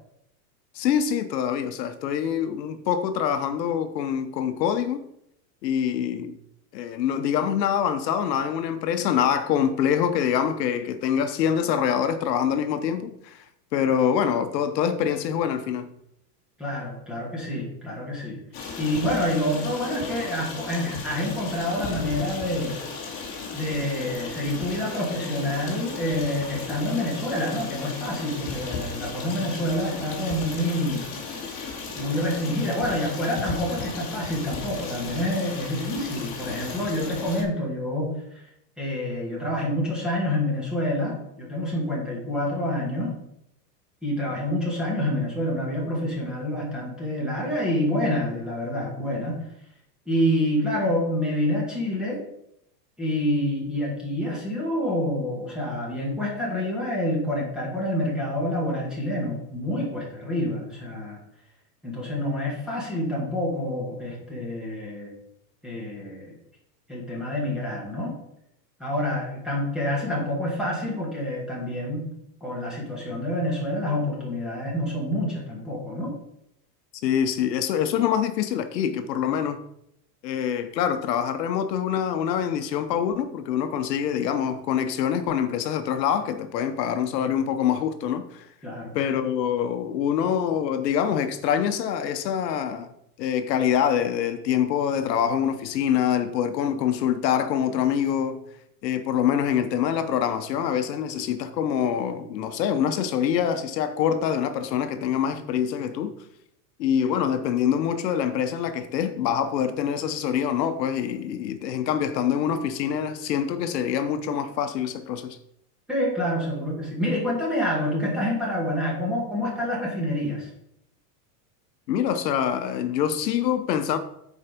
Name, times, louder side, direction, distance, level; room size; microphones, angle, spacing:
voice 1, 0.7-5.0 5.6-6.4 6.7-13.4 13.7-15.9 77.0-79.6 80.2-88.5 88.9-92.9 93.2-98.4 98.8-106.1 106.8-115.4 121.9-124.0, left 9 dB, 80° left, 1.0 m, -25 dB
voice 2, 16.6-18.4 18.8-22.8 23.5-31.0 31.9-38.4 38.8-43.1 44.0-49.4 50.1-52.2 53.0-61.2 61.8-65.1 65.6-66.3 66.9-68.1 68.8-72.1 72.4-76.1 88.6-88.9 115.9-120.5, left 1 dB, ahead, 1.9 m, -27 dB
Stream, 18.5-37.4, left 4 dB, 30° left, 1.8 m, -35 dB
8.9 x 4.8 x 5.2 m
supercardioid pair, 170°, 49 cm